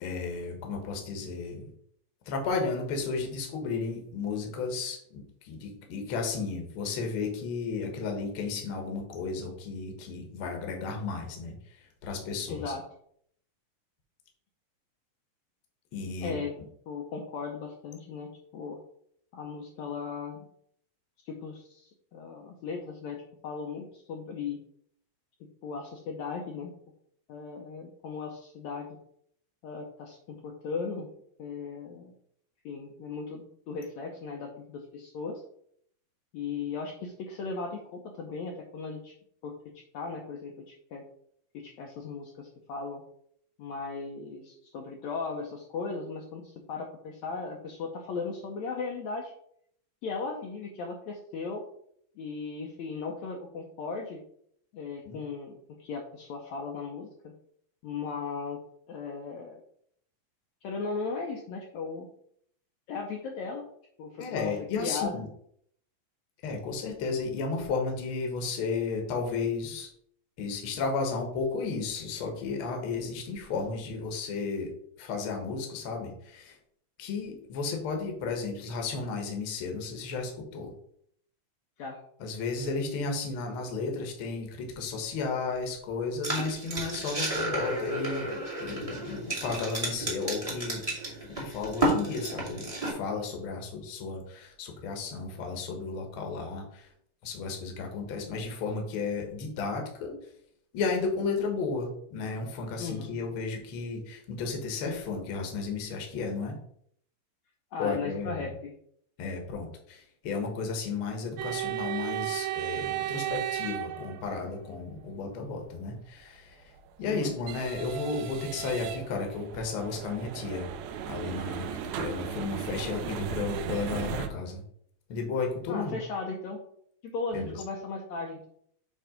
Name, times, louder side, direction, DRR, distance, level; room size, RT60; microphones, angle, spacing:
voice 1, 0.0-1.7 2.2-12.7 15.9-16.4 55.0-55.2 64.2-65.3 66.4-69.9 70.4-74.7 75.0-76.6 77.0-80.7 82.2-90.8 91.1-96.9 97.2-100.1 100.7-106.6 107.8-108.5 109.2-116.7 117.0-120.7 121.1-121.7 121.9-124.6 125.1-126.0 127.3-127.6, left 4 dB, 55° left, 2 dB, 1.5 m, -33 dB
voice 2, 12.5-12.8 16.2-16.6 16.9-18.8 19.3-20.4 21.3-23.2 23.4-24.6 25.6-26.7 27.3-28.9 29.6-31.1 31.4-32.1 32.6-35.4 36.3-39.1 39.4-39.5 39.9-40.5 40.9-41.0 41.5-43.0 43.6-49.3 50.0-51.6 52.2-54.2 54.7-57.3 57.8-58.6 58.9-59.6 60.6-62.1 62.9-63.6 64.0-65.2 81.8-82.0 102.8-103.1 107.7-108.7 117.0-117.3 125.7-126.6 127.0-128.5, left 4 dB, 80° left, 0 dB, 1.7 m, -37 dB
sound 1, 86.2-92.9, right 1 dB, 20° right, 1.1 m, -32 dB
sound 2, 111.4-114.6 116.6-124.3, right 10 dB, 85° right, 2.4 m, -35 dB
7.7 x 3.3 x 5.0 m, 0.67 s
omnidirectional pair, 4.1 m